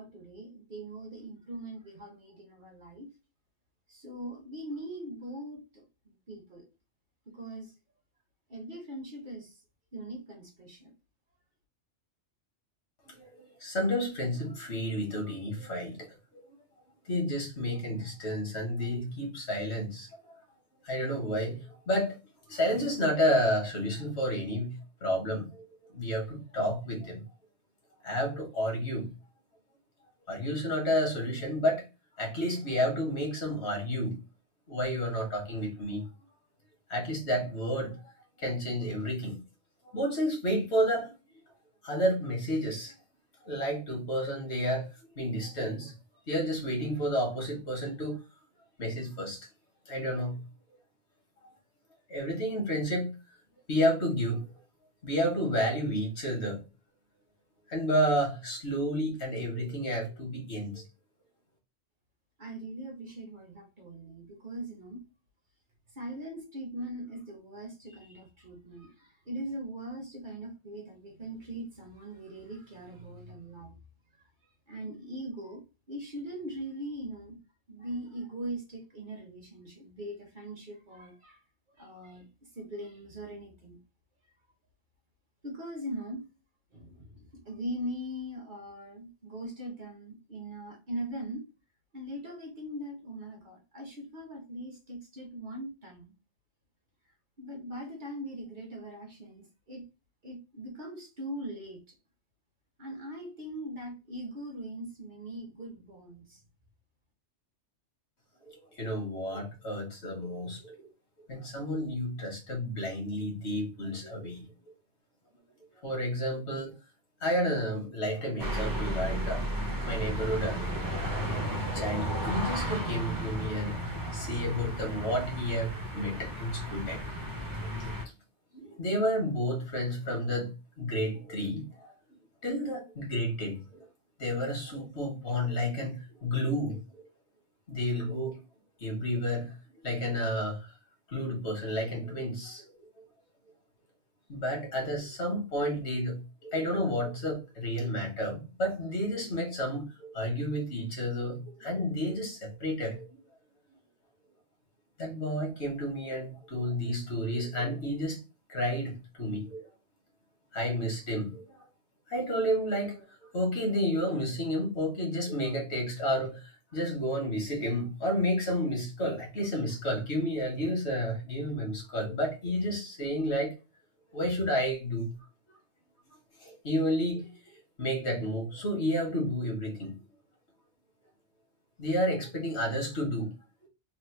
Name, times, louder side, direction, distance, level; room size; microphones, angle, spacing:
voice 1, 0.0-3.1 3.9-5.8 6.3-6.6 7.3-7.7 8.5-9.6 9.9-10.9 62.4-65.0 65.9-73.8 74.7-75.6 75.9-77.4 77.7-81.4 81.8-82.3 82.6-83.8 85.4-86.2 86.7-91.5 91.9-96.1 97.4-99.8 100.2-101.9 102.8-106.4, right 1 dB, 45° right, 0.9 m, -41 dB
voice 2, 13.1-16.1 16.3-16.5 17.1-20.4 20.8-22.2 22.5-25.6 25.9-27.2 28.0-29.1 30.3-31.8 32.2-34.2 34.7-36.0 36.9-38.0 38.4-39.4 39.8-41.1 41.8-42.9 43.4-45.9 46.3-48.2 48.8-49.5 49.9-50.5 52.1-53.1 53.7-54.5 55.0-56.6 57.7-60.8 108.4-108.5 108.8-110.9 111.3-114.5 115.8-116.7 117.2-119.5 119.8-120.8 121.7-123.8 124.1-127.1 127.5-127.6 127.8-127.9 128.5-131.9 132.4-133.9 134.2-137.0 137.7-138.4 138.8-139.5 139.8-140.7 141.1-142.9 144.3-153.1 155.0-158.2 158.5-159.6 160.5-161.6 162.1-163.0 163.3-173.5 174.1-175.2 176.4-177.3 177.8-180.0 181.8-183.3, equal, 70° left, 1.4 m, -31 dB
sound 1, 118.4-128.0, right 1 dB, 30° right, 0.4 m, -33 dB
3.4 x 2.0 x 3.1 m
omnidirectional pair, 1.2 m